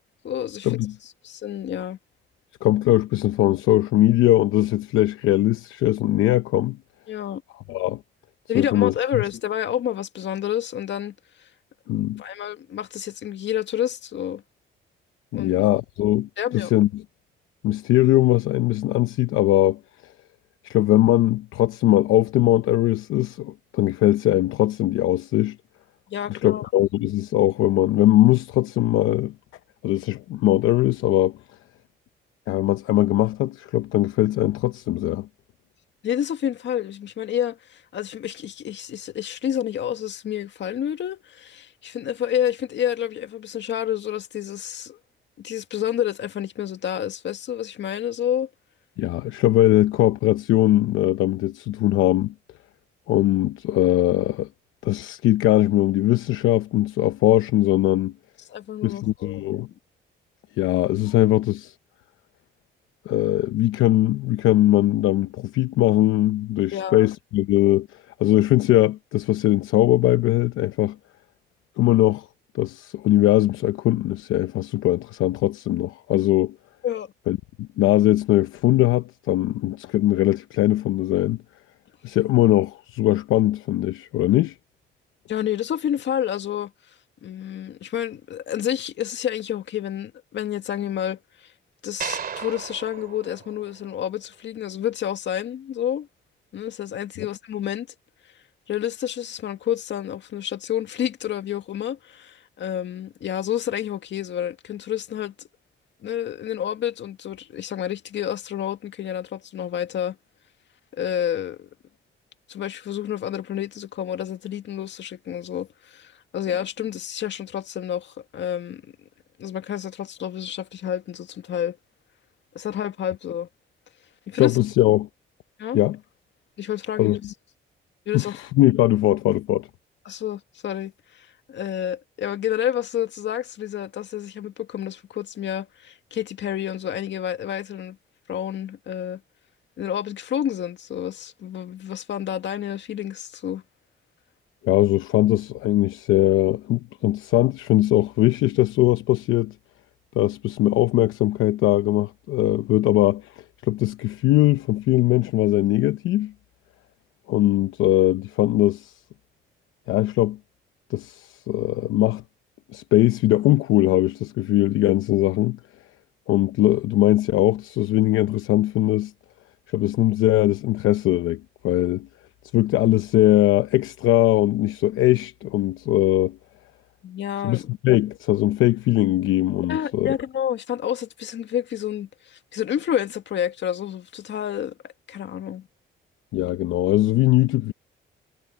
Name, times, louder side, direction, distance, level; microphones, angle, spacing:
voice 1, 0.2-0.9 1.2-2.0 7.1-7.4 8.5-11.1 12.2-14.4 15.3-15.7 16.4-16.7 26.1-26.7 36.0-45.0 45.4-48.5 58.5-59.6 66.7-67.1 68.3-68.4 76.8-77.1 85.3-86.7 87.2-91.5 91.8-96.1 96.5-97.9 98.7-105.3 106.0-110.2 110.9-111.7 112.5-118.8 119.4-121.8 122.5-123.5 124.3-124.6 125.6-125.8 126.6-127.2 128.1-128.4 130.1-138.0 138.3-139.2 139.8-143.6 177.0-177.7 179.7-185.7, left 10 dB, 65° left, 2.1 m, -29 dB
voice 2, 2.6-6.8 7.7-8.0 8.5-9.2 11.9-12.2 15.3-17.0 17.6-19.8 20.6-25.6 26.3-29.3 29.8-31.3 32.5-35.3 49.0-52.3 53.1-54.5 54.8-58.1 58.8-59.7 60.6-61.7 63.1-67.9 68.2-71.0 71.8-72.3 72.5-76.5 77.3-81.4 82.0-84.5 124.4-125.1 125.7-126.0 127.0-127.2 128.1-129.7 144.6-149.5 150.1-153.3 153.6-156.3 157.3-158.9 159.9-160.4 160.9-162.2 162.7-165.6 166.3-169.1 169.7-172.1 172.5-176.4 177.4-180.1 186.3-187.7, left 15 dB, 90° left, 0.9 m, -20 dB
sound 1, 92.0-94.4, right 7 dB, 50° right, 2.7 m, -35 dB
cardioid pair, 90°, 20 cm